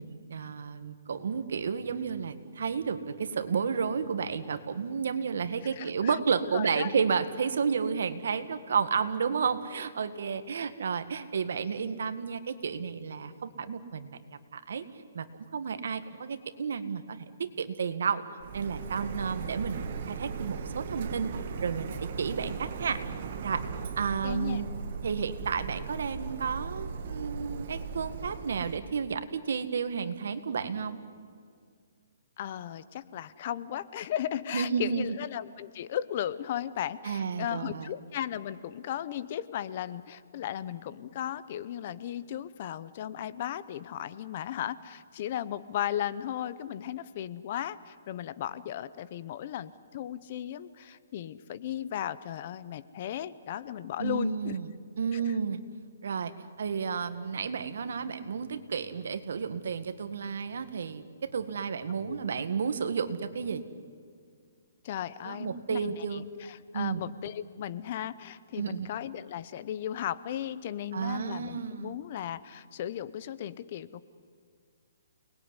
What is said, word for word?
Ờ, cũng, kiểu, giống như là, thấy được là cái sự bối rối của bạn và cũng, giống như là, thấy cái kiểu bất lực Đúng của rồi bạn đó. khi mà thấy số dư hàng tháng nó còn âm, đúng hông? Ô kê, rồi, thì bạn yên tâm nha, cái chuyện này là không phải một mình bạn gặp phải, mà cũng không phải ai cũng có cái kỹ năng mà có thể tiết kiệm tiền đâu. Nên là sau n để mình khai thác thêm một số thông tin rồi mình sẽ chỉ bạn cách ha. Rồi, Ô kê nha. ờm, thì hiện tại bạn có đang có, ưm, cái phương pháp nào để theo dõi cái chi tiêu hàng tháng của bạn hông? Ờ, chắc là không quá. Kiểu như nó là mình chỉ ước lượng thôi á bạn. À, Ờ, hồi trước rồi. nha là mình cũng có ghi chép vài lần, với lại là mình cũng có, kiểu như là, ghi chú vào trong iPad, điện thoại, nhưng mà á hả, chỉ là một vài lần thôi, cái mình thấy nó phiền quá, rồi mình lại bỏ dở. Tại vì mỗi lần thu chi á thì phải ghi vào, trời ơi, mệt thế! Đó, cái mình bỏ luôn. Ừm, ừm, rồi, thì, ờ, nãy bạn có nói bạn muốn tiết kiệm để sử dụng tiền cho tương lai á, thì cái tương lai bạn muốn là bạn muốn sử dụng cho cái gì? Trời Có ơi, mục này tiêu nè, chưa? ờ, mục Ừm. tiêu của mình ha, thì mình có ý định là sẽ đi du học ấy, cho nên á là mình cũng À! muốn là sử dụng cái số tiền tiết kiệm của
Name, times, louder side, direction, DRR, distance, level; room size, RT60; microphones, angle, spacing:
voice 1, 0.0-14.9 15.1-15.3 15.5-18.2 18.5-21.3 21.6-23.0 23.4-23.6 24.0-24.7 25.0-31.0 34.5-35.0 37.0-37.9 54.0-54.7 55.0-55.6 56.0-63.6 65.2-66.3 66.7-67.0 68.6-68.9 70.9-72.0, right 6 dB, 65° right, 11 dB, 1.8 m, -32 dB
voice 2, 5.6-6.2 6.5-6.9 24.2-24.6 32.4-54.6 55.1-55.3 62.1-62.2 64.8-74.0, left 11 dB, 35° left, 16 dB, 0.8 m, -36 dB
Printer, 18.4-28.8, right 5 dB, 40° right, 2.0 m, -37 dB
29.5 x 20.5 x 9.8 m, 2.1 s
hypercardioid pair, 170°, 0 cm